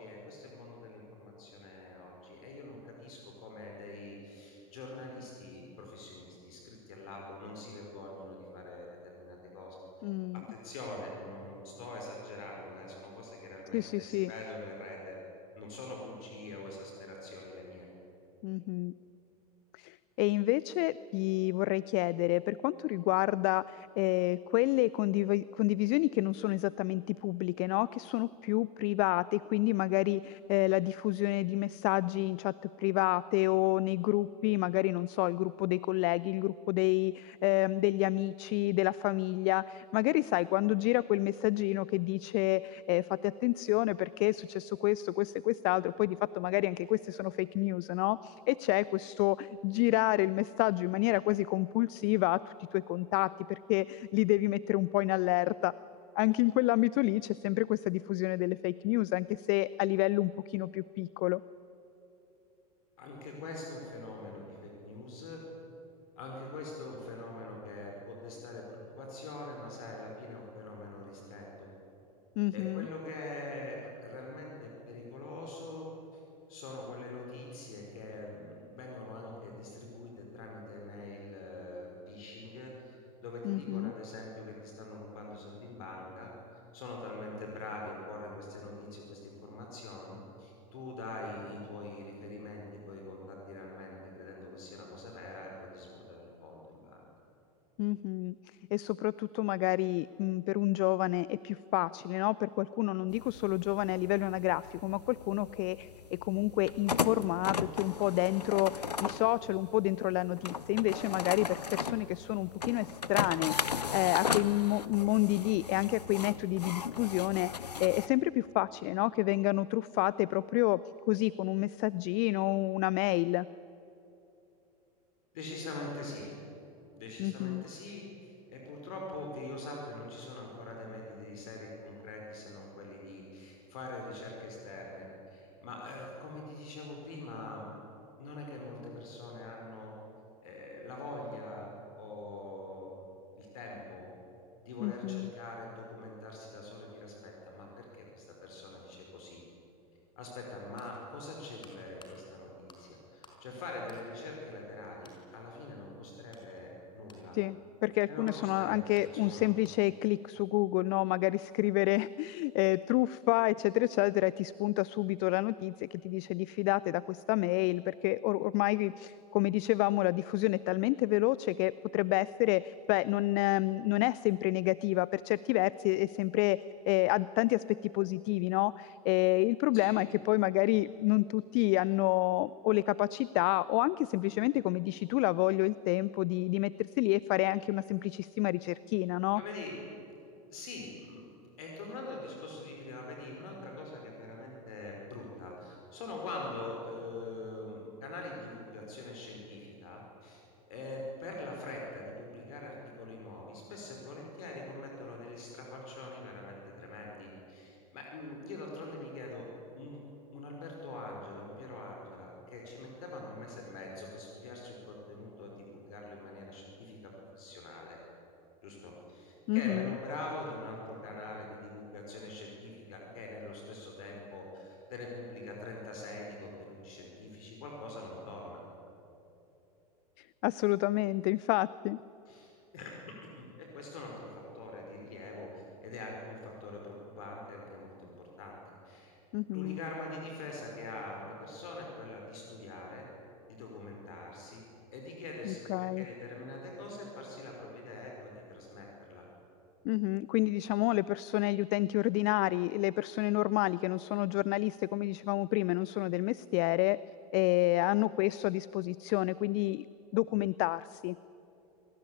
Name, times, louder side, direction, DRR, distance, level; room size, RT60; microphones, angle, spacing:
voice 1, 0.0-9.8 10.3-15.2 15.6-17.9 63.0-65.4 66.2-71.7 72.5-76.2 76.5-86.3 86.7-97.1 125.3-126.4 126.9-137.7 138.2-139.9 140.4-143.0 143.4-144.1 144.6-149.4 150.2-157.4 158.1-159.5 179.7-179.9 189.3-189.8 190.5-191.2 191.6-200.4 200.7-209.5 209.8-210.0 210.3-218.0 218.6-228.6 232.3-238.6 238.8-239.1 239.5-243.1 243.5-249.2, left 2 dB, 60° left, 1 dB, 5.0 m, -44 dB
voice 2, 10.0-10.4 13.7-14.3 18.4-18.9 19.7-55.7 56.2-61.4 72.4-72.9 83.4-83.9 97.8-98.4 98.7-120.8 121.1-123.5 127.2-127.6 144.8-145.3 157.3-157.6 157.8-176.6 176.9-189.4 219.5-220.0 230.2-232.0 239.3-239.8 245.4-246.1 249.8-257.0 257.3-259.8 260.1-261.2, left 20 dB, 45° left, 20 dB, 0.5 m, -29 dB
sound 1, 103.1-118.1, left 7 dB, 80° left, 0.9 m, -37 dB
sound 2, 150.8-153.5 153.8-154.7 155.0-155.3 155.8-160.1 160.3-160.5, left 3 dB, 20° left, 5.9 m, -60 dB
28.5 x 19.5 x 9.9 m, 3.0 s
figure-of-eight pair, 85°, 20 cm